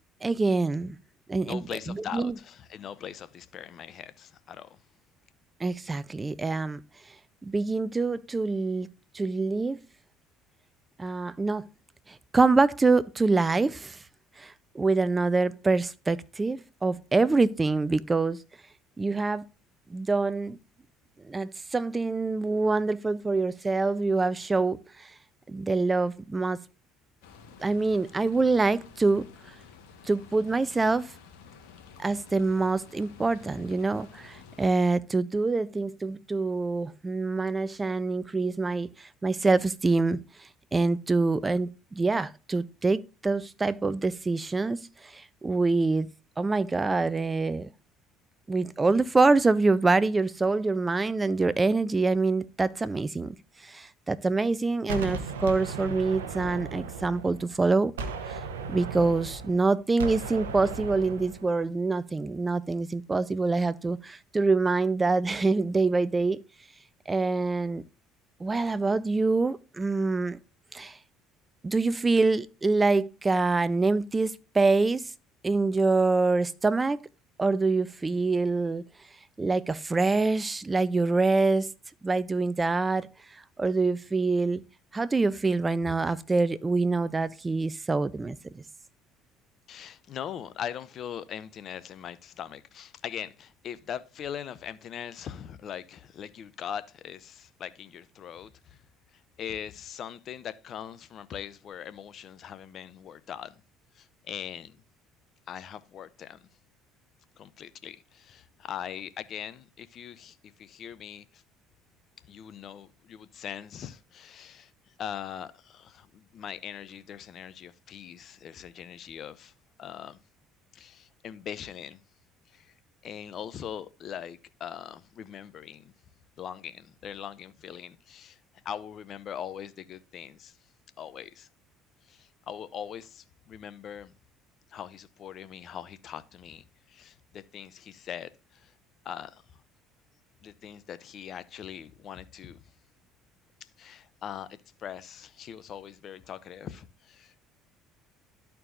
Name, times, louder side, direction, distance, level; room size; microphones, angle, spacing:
voice 1, 0.2-1.0 1.3-2.3 5.6-6.8 7.4-8.9 9.1-9.8 11.0-11.6 12.3-14.0 14.4-18.4 19.0-19.4 19.9-20.6 21.3-25.1 25.5-26.6 27.6-29.2 30.1-31.1 32.0-40.2 40.7-44.9 45.1-46.1 46.4-47.7 48.5-53.4 53.6-57.9 58.3-58.4 58.7-66.4 67.1-67.8 68.4-70.4 70.7-71.0 71.6-75.0 75.4-77.0 77.4-78.8 79.4-81.7 82.0-83.1 83.6-84.6 84.9-88.6, right 3 dB, 20° right, 0.6 m, -25 dB
voice 2, 1.4-4.8 89.7-98.8 99.4-103.6 103.9-104.8 105.5-106.4 107.4-111.4 112.3-119.5 119.8-120.2 120.7-122.0 122.5-122.7 123.0-125.9 126.4-128.4 128.6-130.6 131.0-131.5 132.1-134.1 134.7-138.7 139.0-139.4 140.4-142.6 143.6-144.5 144.8-147.5, left 9 dB, 50° left, 0.6 m, -41 dB
sound 1, 27.2-34.7, left 6 dB, 75° left, 1.3 m, -51 dB
Gunshot gunfire, 54.9-57.6 58.0-61.5, right 5 dB, 90° right, 0.8 m, -36 dB
12.5 x 4.5 x 2.6 m
hypercardioid pair, 65°, 0 cm